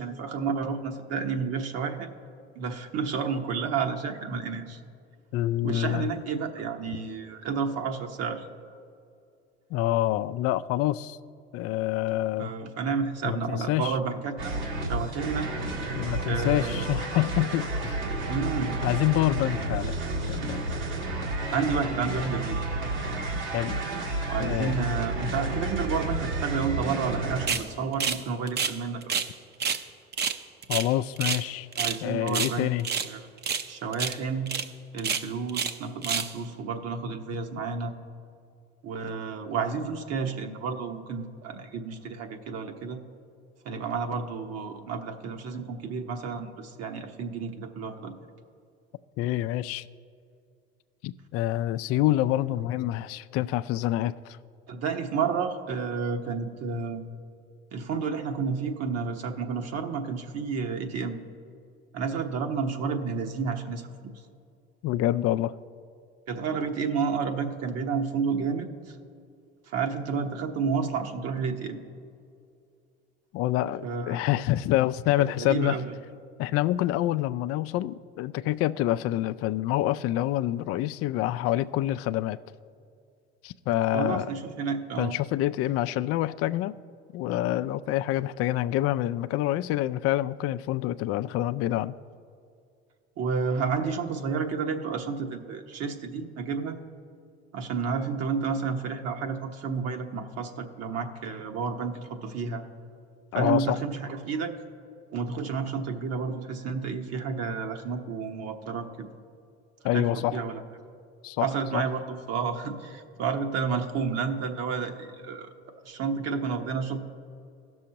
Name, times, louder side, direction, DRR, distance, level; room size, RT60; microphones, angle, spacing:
voice 1, 0.0-2.1 2.5-4.8 5.6-8.5 12.4-14.5 14.8-15.5 16.2-16.9 18.3-18.8 21.5-22.6 24.2-29.2 31.8-32.7 33.0-33.3 33.7-34.5 34.9-37.9 38.8-43.0 43.6-48.1 54.7-57.0 57.7-61.2 61.9-64.1 66.3-68.7 69.7-71.8 73.8-74.2 75.4-75.8 83.9-85.2 93.2-96.8 97.5-102.6 103.3-104.5 105.1-109.1 109.9-110.6 111.4-117.0, right 5 dB, 55° right, 5 dB, 1.1 m, -31 dB
voice 2, 5.3-6.1 9.7-11.2 11.5-12.5 13.2-13.9 16.0-18.1 18.8-20.0 20.3-20.6 23.5-23.8 24.4-24.8 30.7-31.7 32.0-32.9 49.2-49.9 51.0-54.4 64.8-65.5 73.3-75.8 76.4-82.4 83.4-84.3 85.0-86.7 87.1-92.0 103.3-103.8 109.8-110.4 111.2-111.5 111.7-111.8, left 14 dB, 50° left, 13 dB, 0.4 m, -27 dB
sound 1, 14.4-27.5, right 2 dB, 75° right, 1.9 m, -31 dB
sound 2, 27.5-27.7 28.0-28.2 28.5-29.3 29.6-29.8 30.1-31.4 31.7-32.0 32.3-33.1 33.4-33.7 33.9-34.2 34.5-34.6 35.0-35.8 36.0-36.3, right 6 dB, 35° right, 0.7 m, -28 dB
17.0 x 6.3 x 2.9 m, 2.4 s
hypercardioid pair, 70°, 31 cm